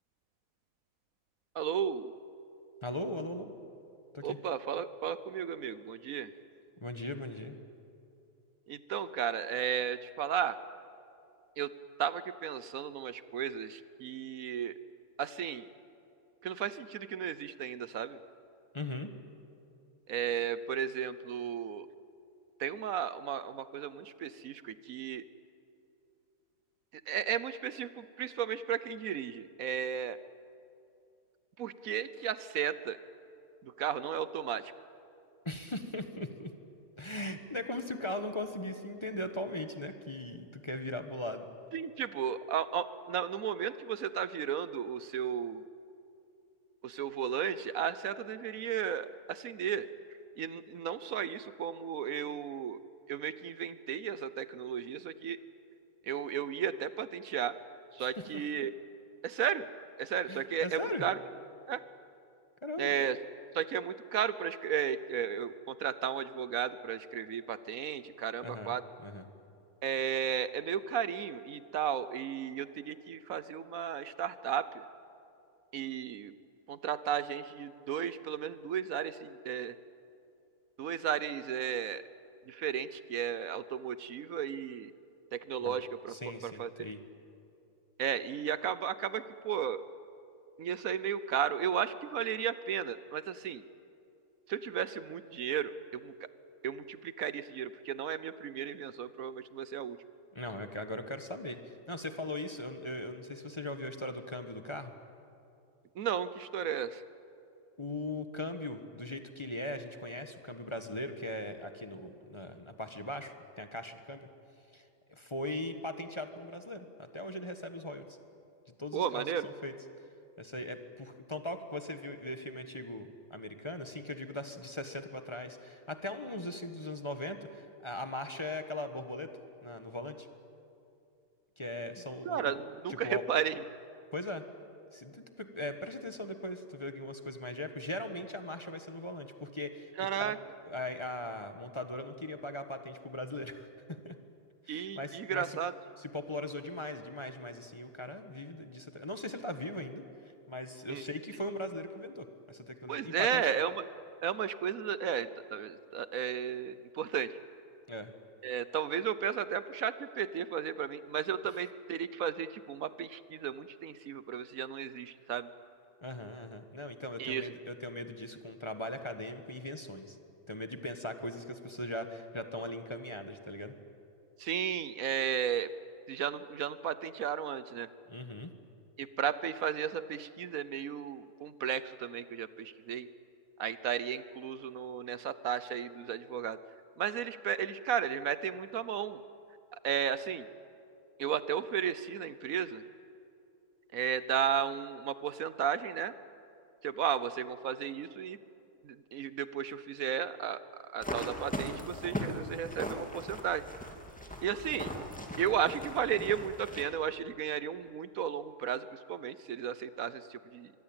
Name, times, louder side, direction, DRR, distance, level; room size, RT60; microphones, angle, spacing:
voice 1, 1.5-2.1 4.2-6.3 8.7-10.6 11.6-11.7 12.0-14.7 15.2-15.7 16.4-18.2 20.1-21.9 22.6-25.2 27.1-30.2 31.6-33.0 33.6-34.6 41.7-45.6 46.8-49.9 50.4-52.8 53.1-55.4 56.1-57.5 57.9-58.7 59.2-59.6 60.0-61.2 61.7-61.8 62.8-63.2 63.5-68.8 69.8-74.8 75.7-76.3 76.7-79.7 80.8-82.0 82.5-84.9 85.3-86.1 86.4-86.7 88.0-89.8 90.6-93.6 94.5-95.7 96.0-96.1 96.6-100.0 106.0-107.0 118.9-119.5 132.3-133.6 140.0-140.4 144.7-145.7 150.9-151.0 152.9-153.7 154.2-157.3 158.4-165.5 167.2-167.5 174.4-175.7 176.1-177.9 179.0-183.1 183.6-186.6 187.0-189.2 189.8-190.5 191.2-192.8 193.9-196.1 196.8-198.4 198.8-200.6 200.9-203.6 204.4-204.9 205.4-210.7, right 9 dB, 75° right, 15 dB, 1.2 m, -34 dB
voice 2, 2.8-3.5 4.1-4.4 6.8-7.6 18.7-19.1 35.4-36.5 37.0-41.5 58.0-58.2 60.3-61.1 62.6-62.9 68.4-69.3 85.6-85.8 86.1-87.0 100.3-104.9 107.8-114.3 114.7-114.8 115.1-118.2 118.8-119.7 120.4-129.3 129.6-130.3 131.6-132.6 132.9-133.2 134.1-134.4 134.9-143.7 144.0-144.2 144.6-145.6 146.0-150.0 150.5-153.6 157.9-158.1 166.0-170.2 170.5-173.7 178.1-178.5, left 1 dB, 20° left, 7 dB, 1.2 m, -39 dB
sound 1, 201.0-206.8, equal, 5° left, 2.4 m, -39 dB
24.5 x 22.0 x 8.8 m, 2.6 s
omnidirectional pair, 1.5 m